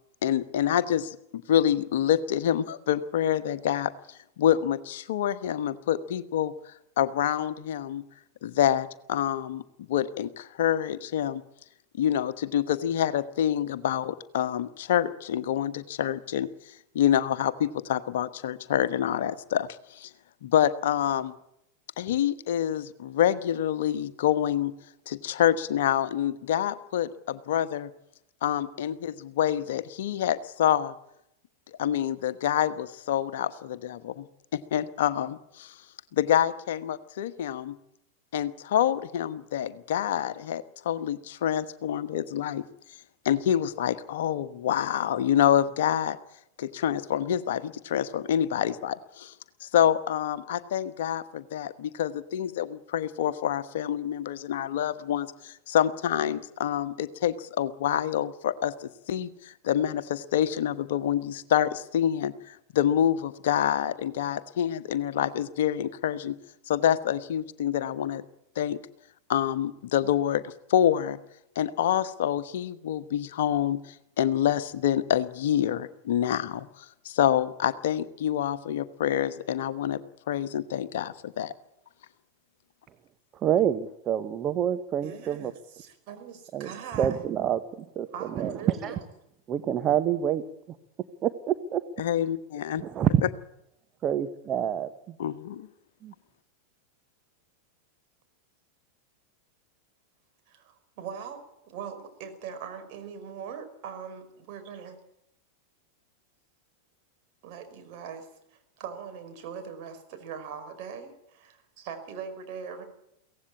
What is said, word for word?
and, and I just really lifted him up in prayer that God would mature him and put people around him that um, would encourage him, you know, to do, because he had a thing about um, church and going to church, and, you know, how people talk about church hurt and all that stuff. But um, he is regularly going to church now, and God put a brother um, in his way that he had saw. I mean, the guy was sold out for the devil. And um, the guy came up to him and told him that God had totally transformed his life. And he was like, oh, wow. You know, if God could transform his life, he could transform anybody's life. So um, I thank God for that, because the things that we pray for for our family members and our loved ones, sometimes um, it takes a while for us to see the manifestation of it. But when you start seeing the move of God and God's hands in their life, it's very encouraging. So that's a huge thing that I want to thank um, the Lord for. And also, he will be home in less than a year now. So I thank you all for your prayers, and I want to praise and thank God for that. Praise the Lord, praise yes. the Lord. That is such an awesome testimony. We can hardly wait. Amen. Praise God. Mm-hmm. Well, well, if there aren't any more, um, we're going to let you guys go and enjoy the rest of your holiday. Happy Labor Day, everyone.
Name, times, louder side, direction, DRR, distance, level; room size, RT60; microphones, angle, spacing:
voice 1, 0.2-1.2 1.5-3.9 4.4-6.5 7.0-8.0 8.4-9.6 9.9-11.4 12.0-16.5 16.9-20.1 20.4-21.3 22.0-24.7 25.1-27.9 28.4-30.9 31.8-34.3 34.5-35.7 36.1-37.7 38.3-42.6 43.2-46.2 46.6-49.3 49.6-66.3 66.7-68.2 68.6-68.8 69.3-71.2 71.5-73.8 74.2-80.0 80.3-81.5 92.0-92.8 95.2-95.7, left 10 dB, 55° left, 13 dB, 1.2 m, -27 dB
voice 2, 83.4-85.5 86.5-86.7 86.9-88.9 89.5-90.4 91.2-91.8 92.8-93.2 94.0-94.9 96.0-96.1, right 9 dB, 30° right, 11 dB, 1.2 m, -27 dB
voice 3, 85.0-85.5 86.1-87.2 88.1-89.0 100.5-105.0 107.4-112.8, right 7 dB, 45° right, 7 dB, 5.1 m, -41 dB
23.5 x 17.5 x 8.6 m, 0.80 s
figure-of-eight pair, 90°, 0 cm